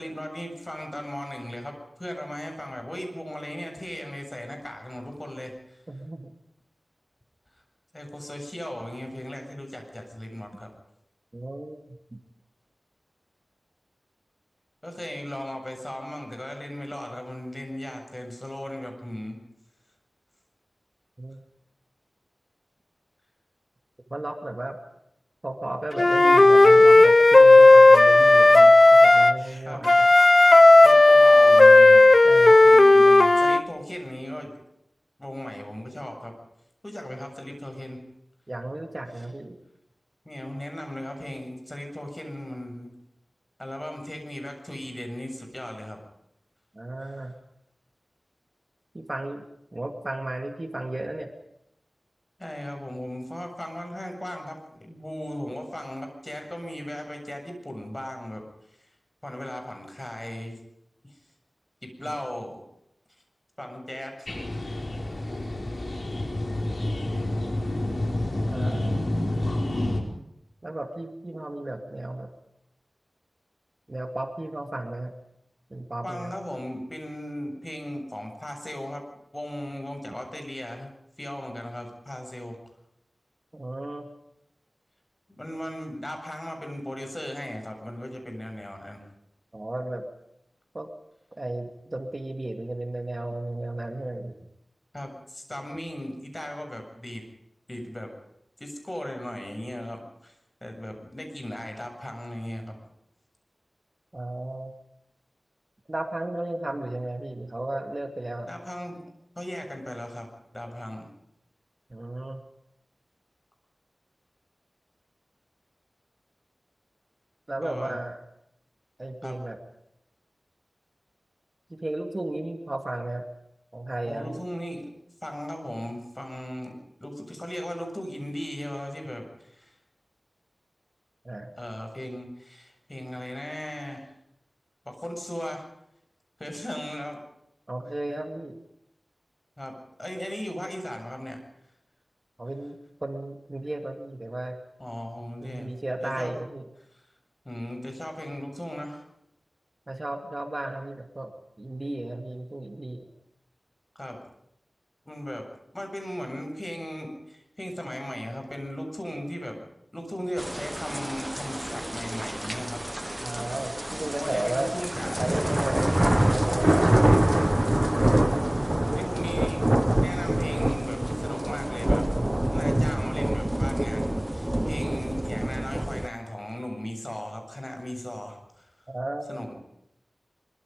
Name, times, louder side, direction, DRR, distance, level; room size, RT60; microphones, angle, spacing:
voice 1, 0.0-5.8 7.9-10.7 14.8-19.4 29.7-29.9 30.8-32.1 32.6-34.6 35.2-36.3 36.8-38.0 40.3-42.9 43.6-46.0 52.4-58.4 58.7-58.8 59.2-60.6 61.0-61.2 61.8-62.6 63.6-64.9 76.0-79.0 79.3-80.9 81.2-82.6 85.3-89.0 94.9-97.2 97.7-98.1 98.6-100.3 100.6-102.7 108.4-109.0 109.4-110.3 110.5-111.1 117.6-118.0 119.2-119.4 124.1-124.9 125.2-129.7 131.6-134.0 134.9-135.7 136.4-137.2 139.6-141.4 144.8-145.7 146.0-146.3 146.9-147.0 147.4-149.0 153.9-154.2 155.1-155.5 155.7-159.6 159.9-162.8 164.1-165.2 166.7-166.9 168.1-168.3 168.6-169.7 170.0-172.1 172.5-178.7 179.3-179.5, left 1 dB, 25° left, 4 dB, 7.6 m, -37 dB
voice 2, 5.9-6.3 11.3-12.2 21.2-21.4 24.1-24.8 25.4-30.1 32.2-32.6 38.5-39.6 46.7-47.3 48.9-49.5 49.7-51.3 62.0-62.1 68.5-69.1 70.6-72.3 73.9-75.1 75.7-76.3 83.5-84.1 89.5-90.0 90.7-90.9 91.4-94.4 104.1-104.7 105.9-108.5 111.9-112.4 117.5-118.2 119.0-119.6 121.7-123.2 123.7-124.4 131.2-131.5 137.7-138.6 142.4-144.6 145.4-146.6 149.9-151.3 151.6-153.1 163.2-164.8 165.2-165.8 166.2-167.1 178.9-179.4, right 1 dB, 35° right, 5 dB, 2.5 m, -34 dB
Wind instrument woodwind instrument, 26.0-29.3 29.8-33.6, left 2 dB, 45° left, 0.8 m, -13 dB
sound 1, 64.3-70.0, left 1 dB, 60° left, 5.3 m, -29 dB
sound 2, 160.4-176.1, right 1 dB, 15° right, 1.0 m, -26 dB
24.0 x 24.0 x 5.3 m, 0.77 s
wide cardioid pair, 65°, 0 cm